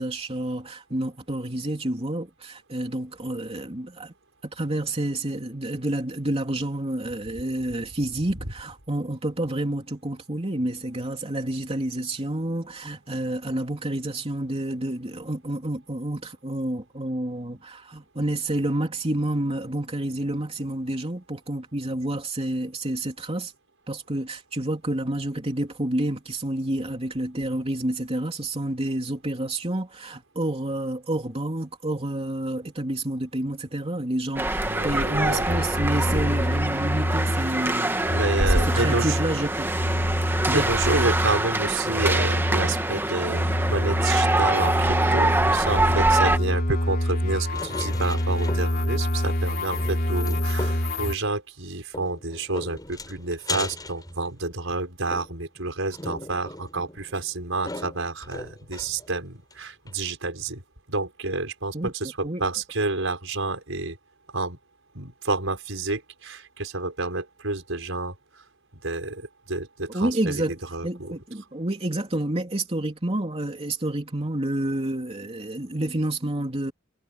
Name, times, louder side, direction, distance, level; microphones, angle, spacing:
voice 1, 0.0-4.1 4.4-23.5 23.9-38.0 38.5-39.7 40.5-40.6 61.7-61.9 62.2-62.4 69.9-70.5 70.8-76.7, right 1 dB, 30° right, 3.2 m, -29 dB
sound 1, 34.4-46.4, right 2 dB, 10° right, 2.0 m, -25 dB
voice 2, 34.7-35.5 38.1-39.2 40.4-60.6 60.9-64.0 64.3-64.6 64.9-68.4 68.8-71.1, right 3 dB, 75° right, 6.1 m, -29 dB
sound 2, 35.5-37.7 38.0-41.5 41.8-51.2, equal, 50° left, 3.5 m, -26 dB
sound 3, 47.5-49.0 49.3-49.4 49.7-50.9 51.9-54.7 55.1-59.1 59.5-59.6 59.9-60.0, left 2 dB, 20° left, 5.8 m, -37 dB
head